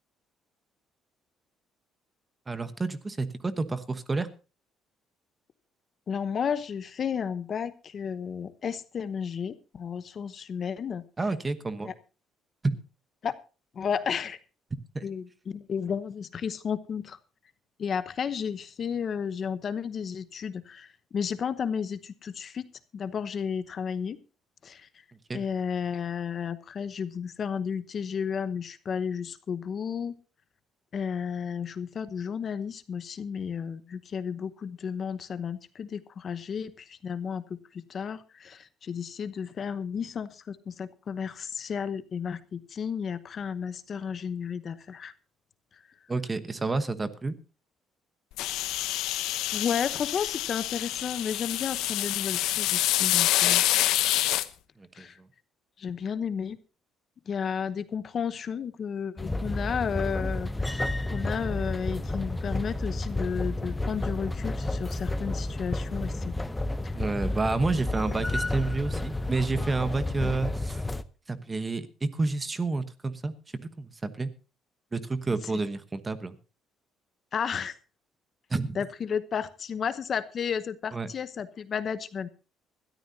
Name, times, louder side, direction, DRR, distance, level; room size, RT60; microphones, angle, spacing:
voice 1, 2.5-4.3 11.2-11.9 12.6-12.8 14.9-15.0 25.3-25.4 46.1-47.3 54.8-55.3 66.9-70.8 71.3-73.3 73.8-74.3 74.9-76.3 78.5-78.7 80.9-81.1, right 3 dB, 20° right, 12 dB, 1.1 m, -29 dB
voice 2, 6.1-11.0 11.8-11.9 13.2-13.3 13.7-14.4 15.0-17.2 17.8-22.7 22.9-24.2 24.6-24.9 25.3-30.1 30.9-45.1 49.5-53.6 54.9-55.2 55.8-56.6 57.3-66.3 66.8-66.9 70.2-70.4 77.3-77.7 78.7-82.3, left 7 dB, 40° left, 13 dB, 0.9 m, -33 dB
sound 1, 48.4-54.5, left 14 dB, 85° left, 1.0 m, -27 dB
sound 2, 59.2-71.0, left 2 dB, 10° left, 0.7 m, -31 dB
21.0 x 13.0 x 2.8 m, 0.32 s
cardioid pair, 140°, 0 cm